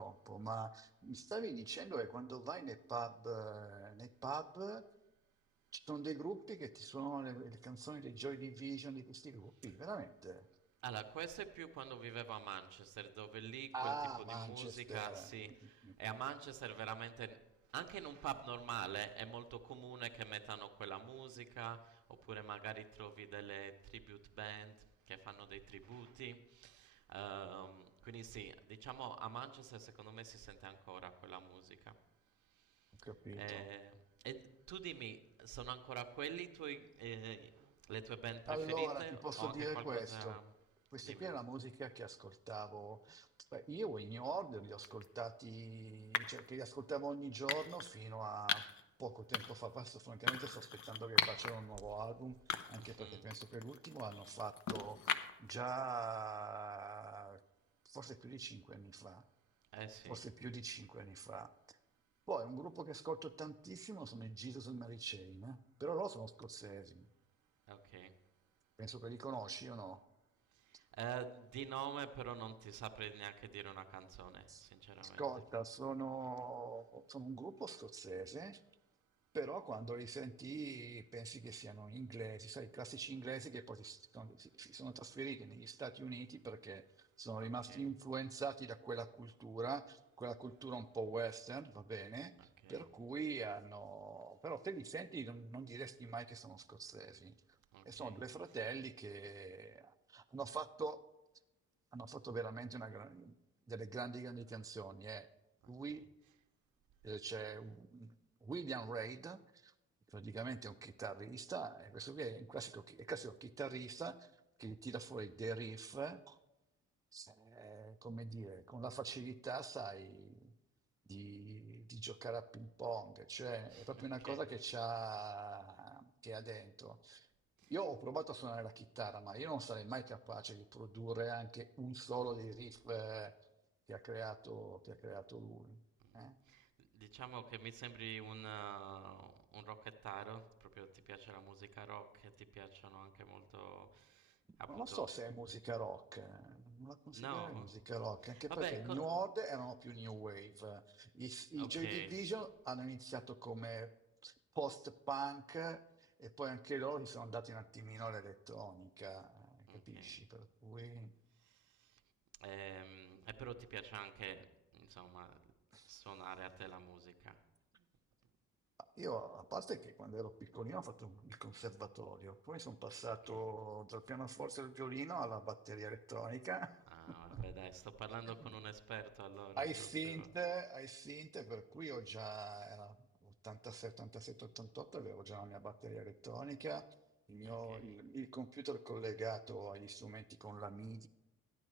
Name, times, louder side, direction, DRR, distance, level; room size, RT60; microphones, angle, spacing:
voice 1, 0.0-4.8 5.7-10.5 13.7-15.5 15.8-15.9 33.0-33.7 38.5-40.4 40.9-48.6 49.0-52.4 52.7-57.4 57.9-59.3 60.1-61.8 62.3-67.1 68.8-70.0 74.5-74.6 75.0-78.6 79.3-97.3 97.9-101.0 101.9-103.3 103.7-105.3 105.7-106.0 107.0-108.1 108.4-109.7 110.1-114.3 114.6-116.4 117.1-120.5 121.1-127.3 127.7-133.3 133.9-135.8 136.1-136.4 144.7-153.9 154.2-161.1 165.7-165.9 169.0-176.7 177.1-177.4 178.4-178.5 179.6-183.0 183.2-186.9 187.3-191.1, right 4 dB, 10° right, 9 dB, 0.4 m, -45 dB
voice 2, 10.8-13.9 14.3-17.4 17.7-24.8 25.1-31.9 33.4-33.9 34.2-40.4 41.0-41.3 52.8-53.3 59.7-60.2 67.7-68.1 70.6-75.3 87.4-87.8 92.6-92.8 97.7-98.2 123.7-124.4 127.6-127.7 136.1-136.2 136.5-136.7 136.9-145.1 147.1-147.7 148.3-149.0 151.6-152.3 159.7-160.2 161.4-162.0 162.4-164.4 164.7-165.4 165.9-167.4 173.3-173.4 176.9-180.3 187.7-187.9, right 10 dB, 75° right, 9 dB, 0.7 m, -48 dB
sound 1, 44.8-45.1 46.1-46.5 47.5-47.9 48.5-48.8 49.3-49.7 50.3-51.5 52.0-52.1 52.5-53.0 53.3-55.5, left 7 dB, 70° left, 0.7 m, -39 dB
13.5 x 9.6 x 3.1 m, 0.98 s
cardioid pair, 90°, 30 cm